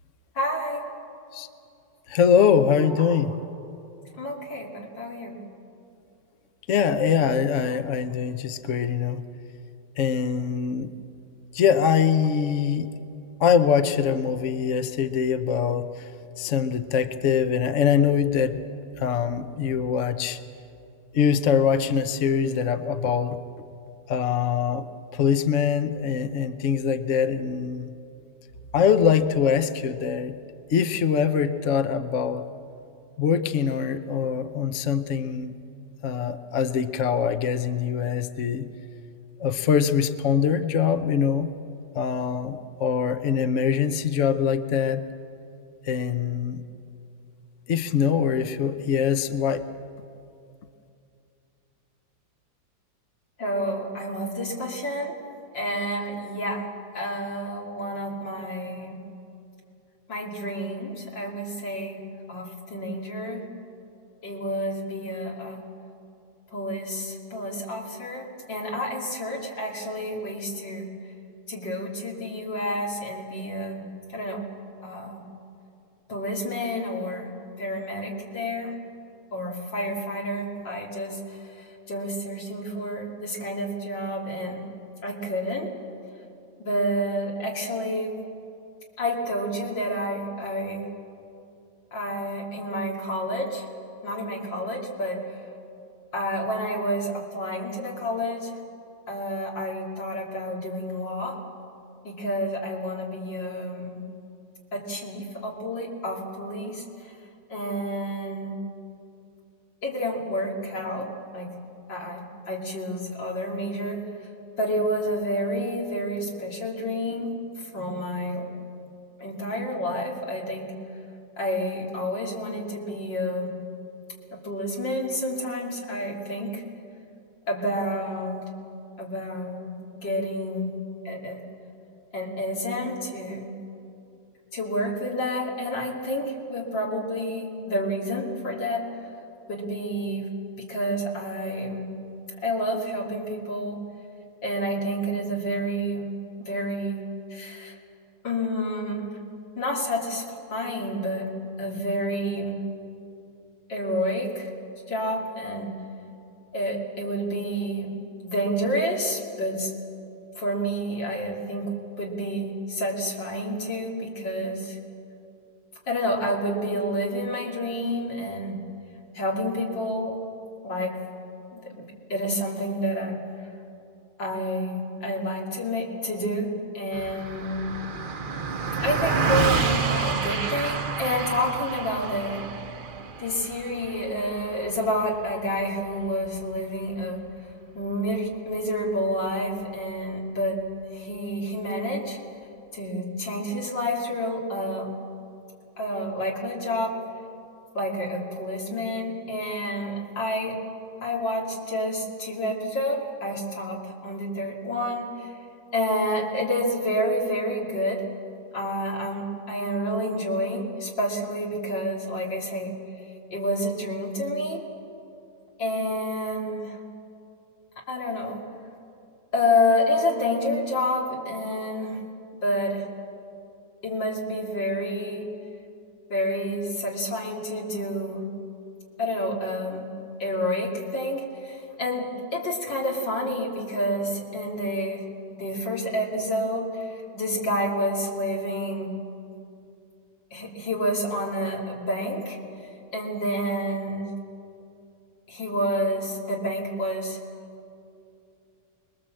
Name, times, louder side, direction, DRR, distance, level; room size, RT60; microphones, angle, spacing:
voice 1, 0.4-0.9 2.9-3.2 4.2-5.4 53.4-55.1 55.5-59.0 60.1-62.0 62.3-63.4 64.2-65.6 66.5-70.9 71.5-74.4 74.8-75.2 76.1-77.3 77.6-78.8 79.3-84.6 85.0-85.7 86.6-88.1 89.0-90.9 91.9-93.7 94.0-95.4 96.1-98.5 99.1-101.4 102.1-104.0 104.7-107.2 107.5-108.6 109.8-111.5 111.9-114.0 114.6-118.5 119.2-120.7 121.4-123.5 124.3-126.6 127.5-128.4 129.0-130.7 131.1-131.4 132.1-133.5 134.5-138.9 139.5-140.3 140.6-141.9 142.4-143.8 144.4-146.1 146.4-147.0 147.3-147.8 148.2-149.2 149.6-150.2 150.5-151.3 151.6-152.6 153.7-154.5 154.9-155.7 156.5-159.7 160.4-164.8 165.9-168.6 169.1-170.2 170.6-171.0 171.5-173.5 174.2-177.6 178.8-182.4 183.2-187.2 187.8-190.7 190.9-192.2 192.7-194.9 195.8-197.0 197.8-200.6 201.0-205.3 205.7-208.1 208.5-212.8 213.3-214.7 215.6-216.8 217.9-218.4 219.3-222.0 222.3-222.9 223.8-225.3 226.1-228.3 229.0-229.9 230.2-235.1 235.4-239.0 240.3-242.4 242.9-244.1 245.3-247.2, equal, 85° left, -1 dB, 3.5 m, -29 dB
voice 2, 2.1-3.3 6.7-9.2 10.0-10.9 11.5-12.9 13.4-16.1 16.4-18.6 19.0-20.4 21.1-23.4 24.1-24.8 25.1-27.9 28.7-30.3 30.7-32.4 33.2-35.5 36.0-38.6 39.4-41.5 41.9-45.0 45.9-46.6 47.7-49.6, left 7 dB, 55° left, 10 dB, 1.0 m, -23 dB
Car passing by, 176.9-186.5, right 5 dB, 40° right, 0.8 m, -29 dB
25.5 x 21.0 x 7.7 m, 2.6 s
omnidirectional pair, 1.9 m